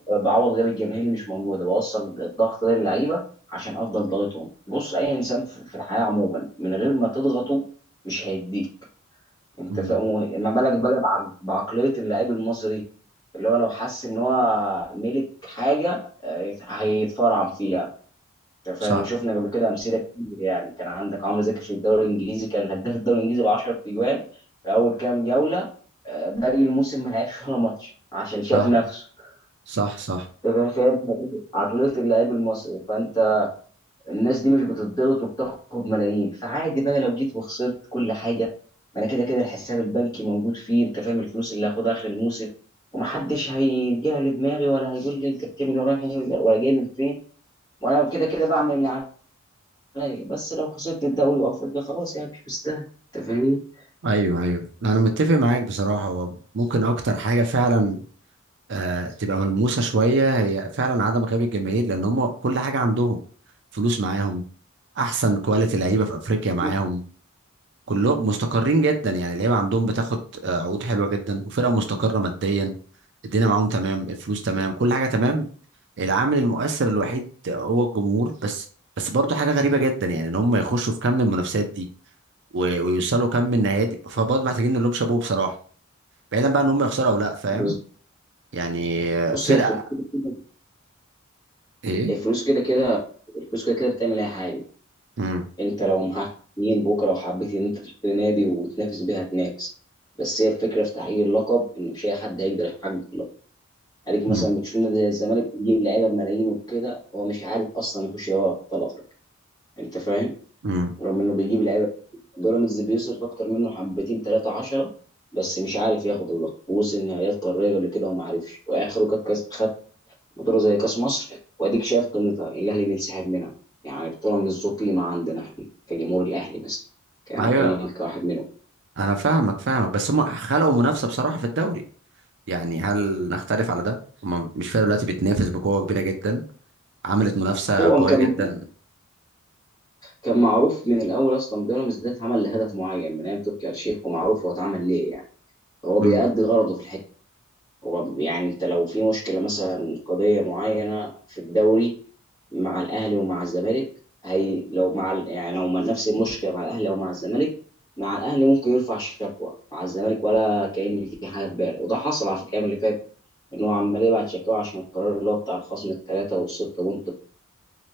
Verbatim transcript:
بعوض غياب الجماهير اللي مش موجوده، بوصل الضغط ده للعيبه عشان افضل ضاغطهم. بص، اي انسان في في الحياه عموما من غير ما تضغطه مش هيديك. انت مم. فاهم؟ ما بالك بقى بع- بعقليه اللاعب المصري، اللي هو لو حس ان هو ملك حاجه آه، هيتفرعن فيها. انت فاهم؟ صح. شفنا قبل كده امثله كتير. يعني كان عندك عمرو زكي في الدوري الانجليزي، كان هداف الدوري الانجليزي ب عشرة اجوان في اول كام جوله، آه، باقي الموسم ما لعبش ولا ماتش عشان شاف صح. نفسه. صح. صح. انت فاهم؟ عقليه اللاعب المصري. فانت الناس دي مش بتتضغط وبتاخد ملايين، فعادي بقى لو جيت وخسرت كل حاجه، ما انا كده كده الحساب البنكي موجود فيه. انت فاهم؟ الفلوس اللي هاخدها اخر الموسم، ومحدش هيجي على دماغي ولا هيقول لي انت بتعمل ورايح ولا جاي من فين، وانا كده كده بعمل اللي عليا. بس لو خسرت الدوري وافريقيا خلاص يعني مش مستاهل. انت فاهمني؟ ايوه، ايوه، انا متفق معاك بصراحه. هو ممكن اكتر حاجه فعلا آه تبقى ملموسه شويه هي فعلا عدم غياب الجماهير، لان هم كل حاجه عندهم. فلوس معاهم، احسن كواليتي لعيبه في افريقيا معاهم، كلهم مستقرين جدا. يعني اللعيبه عندهم بتاخد آه، عقود حلوه جدا، وفرقه مستقره ماديا. الدنيا معاهم تمام، الفلوس تمام، كل حاجه تمام. العامل المؤثر الوحيد هو الجمهور بس. بس برضه حاجه غريبه جدا، يعني ان هم يخشوا في كم من المنافسات دي و- ويوصلوا كم من نهائي، فبرضه محتاجين نقول لهم شابوه بصراحه. بعيدا بقى ان هم يخسروا او لا، بس فاهم؟ يعني آه، بص، هي فرقه. ايه. الفلوس كده كده الفلوس كده كده بتعمل اي حاجه. امم. انت لو معاك مين بكره وحبيت ان انت تشتري نادي وتنافس بيها تنافس، بس هي الفكره في تحقيق اللقب ان مش اي حد هيقدر يحقق اللقب. عليك مثلا امم. بتشوف نادي زي الزمالك بيجيب لعيبه بملايين وكده، هو مش عارف اصلا يخش هو ابطال افريقيا. انت فاهم؟ امم. رغم انه بيجيب لعيبه. بيراميدز بيصرف اكتر منه حبتين ثلاثه عشرة، بس مش عارف ياخد اللقب. ووصل نهائيات قاريه قبل كده وما عرفش، واخره كانت كاس، خد بطوله زي كاس مصر. واديك شايف قيمتها، الاهلي بينسحب منها. يعني بطوله من ذو قيمه عندنا احنا كجمهور الاهلي، بس كان ايوه، بكلمك كواحد منهم. انا فاهمك فاهمك، بس هم خلقوا منافسه بصراحه في الدوري. يعني هل نختلف على ده؟ هم مش فرقه دلوقتي بتنافس بقوه كبيره جدا، عملت منافسه هو قويه كان جدا. كان معروف من الاول اصلا. بيراميدز ده اتعمل لهدف معين من ايام تركي آل الشيخ، ومعروف هو اتعمل ليه. يعني هو امم. بيأدي غرضه في الحته. هو يعني انت لو في مشكله مثلا قضيه معينه في الدوري مع الاهلي ومع الزمالك، هي لو مع ال- يعني لو ما نفس المشكله مع الاهلي ومع الزمالك، مع الاهلي ممكن يرفع شكوى، مع الزمالك ولا كأن في حاجه في باله. وده حصل على الكلام اللي فات، ان هو عمال يبعت شكاوى عشان القرار اللي هو بتاع الخصم الثلاثه والسته بونت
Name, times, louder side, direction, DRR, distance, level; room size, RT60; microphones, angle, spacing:
voice 1, 0.1-3.2 3.5-7.6 8.0-8.7 9.6-12.8 13.3-17.9 18.6-24.2 24.6-25.7 26.0-29.3 30.4-33.5 34.0-38.5 38.9-42.5 42.9-47.2 47.8-49.0 49.9-52.8 53.1-53.6 66.6-66.7 87.5-87.7 89.3-89.8 90.1-90.4 92.1-93.0 93.3-94.6 95.6-96.3 96.6-99.7 100.2-103.2 104.1-108.9 109.8-110.3 111.0-111.9 112.3-114.9 115.3-119.7 120.4-123.5 123.8-126.8 127.3-128.4 137.8-138.5 140.0-145.2 145.8-147.0 147.8-151.9 152.5-153.9 154.2-157.5 158.0-162.9 163.5-167.1, right 1 dB, 20° left, -6 dB, 1.9 m, -24 dB
voice 2, 29.7-30.3 54.0-58.0 58.7-63.2 63.7-64.4 65.0-67.0 67.9-72.8 73.3-75.5 76.0-78.6 79.0-81.9 82.5-85.5 86.3-87.7 88.5-89.7 91.8-92.1 95.2-95.4 104.3-104.5 110.6-110.9 127.4-127.7 129.0-131.8 132.5-136.4 137.0-138.6 146.0-146.2, right 2 dB, 55° right, 5 dB, 0.5 m, -23 dB
4.2 x 2.8 x 3.1 m, 0.43 s
head